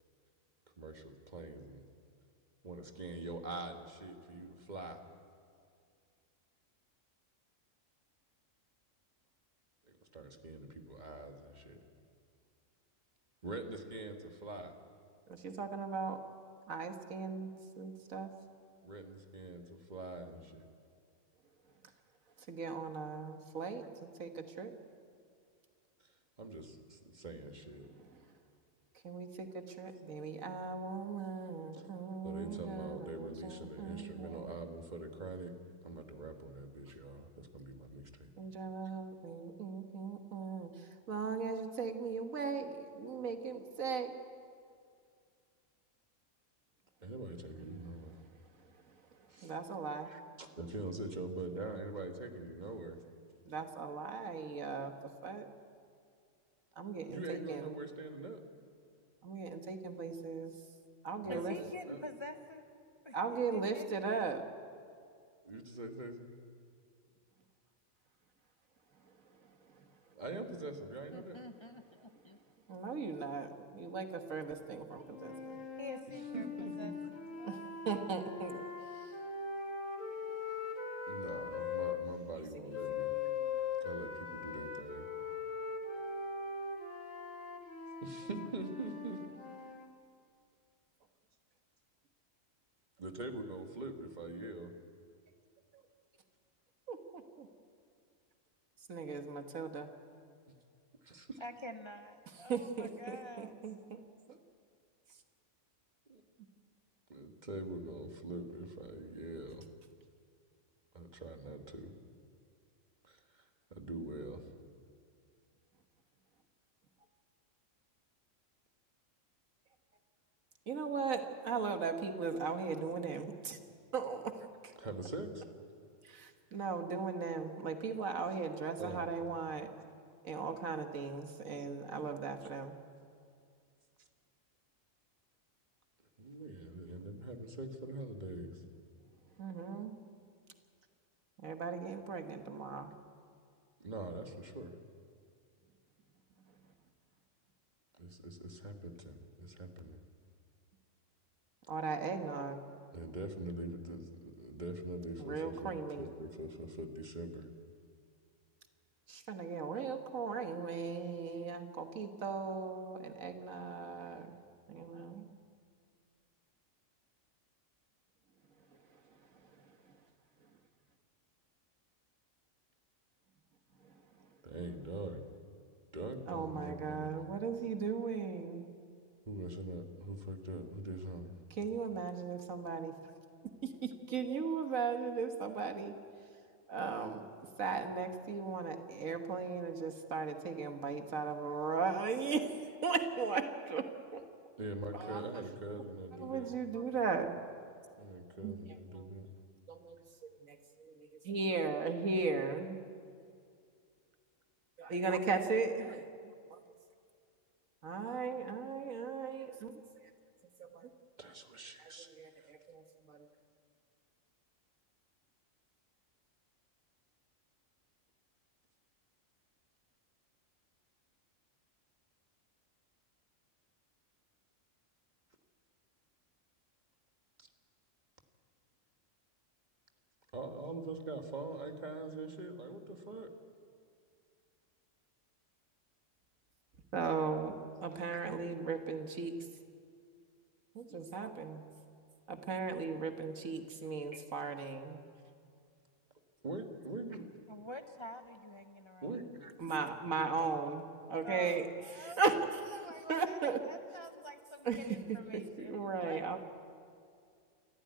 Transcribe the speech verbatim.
commercial planes want to scan your eyes and shit for you to fly. They gonna start scanning people's eyes and shit. Retina scan to fly. What you talking about? Eye scans and stuff? Retina scan to fly and shit. To get on a flight, to take a trip? I'm just saying shit. Can we take a trip? Baby, I want to. So they talking about they releasing an instrumental album for The Chronic. I'm about to rap on that bitch, y'all. That's gonna be my mixtape. Long as you take me away, you make him say. Ain't nobody taking you nowhere. That's a lie. If you don't sit your butt down, ain't nobody taking you nowhere. That's a lie. Uh, the fuck? I'm getting you taken. You ain't going nowhere standing up. I'm getting taken places. I'll get Is lifted. He getting possessive? I'll get lifted up. You used to say Stacey? I am possessive. Y'all ain't know that. No, you not. You like the furthest thing from possessive. Yes, you're possessive. Nah, my, my body won't let me. I let people do their thing. The table gonna flip if I yell. This nigga is Matilda. I cannot. Oh my God. The table gonna flip if I yell. I try not to. I do well. You know what? I love that people is out here doing them. Having sex? No, doing them. Like, people are out here dressing oh. how they want and all kind of things, and I love that for them. Yeah, and they're having sex for the holidays. Mm-hmm. Everybody getting pregnant tomorrow. No, that's for sure. It's, it's, it's happening. It's happening. All that eggnog. Yeah, definitely, definitely for, real for, creamy for, for, for, for December. She's trying to get real creamy, coquito and eggnog, you know. Dang, dog. Dog. Oh my God, what is he doing? Who messing up? Who fucked up? Who did something? Can you imagine if somebody, can you imagine if somebody um, sat next to you on an airplane and just started taking bites out of a rug? Yeah, my cousin, I had a cousin that did Why would that. you do that? I had a cousin that did that. Here, here. Are you gonna catch it? Alright, alright, alright. That's what she said. All, all of us got phone icons and shit. Like, what the fuck? So apparently ripping cheeks. What just happened? Apparently ripping cheeks means farting. What? What? What child are you hanging around? What? My my own. Okay. Oh, that sounds like some good information. Right. I'll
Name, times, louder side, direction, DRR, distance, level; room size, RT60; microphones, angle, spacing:
voice 1, 0.8-1.8 2.6-5.0 9.8-11.8 13.4-14.7 18.8-20.7 26.0-27.9 31.7-31.8 32.2-35.5 35.8-38.3 47.0-48.2 49.3-49.5 50.1-53.0 57.1-58.4 61.2-62.0 65.4-66.3 70.1-71.4 76.3-76.9 81.1-83.1 83.8-85.1 88.0-89.2 93.0-94.7 100.5-100.6 101.0-101.4 106.1-106.2 107.1-109.7 110.9-111.9 113.0-114.4 124.8-125.4 128.8-129.0 131.6-131.7 136.2-138.6 143.8-144.7 148.0-150.0 152.9-155.7 156.0-157.5 174.4-175.3 175.9-177.2 179.3-181.4 194.6-196.5 198.0-199.3 211.2-212.1 212.4-212.5 227.4-227.5 230.3-233.3 238.1-238.2 244.1-244.2 246.4-247.3 249.0-249.5 250.3-250.6, right 2 dB, 35° right, 5 dB, 1.6 m, -44 dB
voice 2, 15.3-16.2 16.7-18.3 22.5-24.7 29.0-34.6 38.4-44.1 49.4-50.1 53.5-54.9 55.2-55.5 56.8-57.7 59.2-60.5 61.0-61.5 63.1-64.4 69.7-69.9 72.7-75.6 77.4-77.6 77.9-78.6 79.0-79.1 83.4-83.5 96.9-97.5 98.9-99.9 102.5-104.0 104.3-104.4 120.7-123.6 123.9-124.3 124.6-124.7 126.0-129.7 130.2-132.8 139.4-139.9 141.4-142.9 151.7-152.6 155.2-156.1 159.1-164.4 164.7-165.3 169.6-169.7 173.8-173.9 176.3-178.7 181.6-182.9 183.6-186.0 186.7-187.3 187.6-192.5 192.8-193.9 194.1-194.2 194.9-195.3 196.2-197.3 198.4-198.6 198.9-199.1 199.7-202.8 204.8-206.6 207.8-210.1 210.6-210.9 212.1-213.3 236.9-239.4 240.8-241.6 242.3-245.0 249.6-251.7 252.0-252.3 253.1-253.6 254.7-254.8 255.6-256.4, right 5 dB, 90° right, 7 dB, 1.8 m, -38 dB
voice 3, 61.3-62.6 63.0-63.2 63.5-64.2 71.1-72.4 75.8-77.8 101.4-103.6 247.5-249.2 251.2-252.2 252.7-256.4, left 1 dB, 25° left, 7 dB, 0.8 m, -48 dB
sound 1, 75.1-82.0 82.7-89.9, left 5 dB, 75° left, 2.4 m, -41 dB
28.0 x 14.0 x 9.5 m, 2.3 s
omnidirectional pair, 1.4 m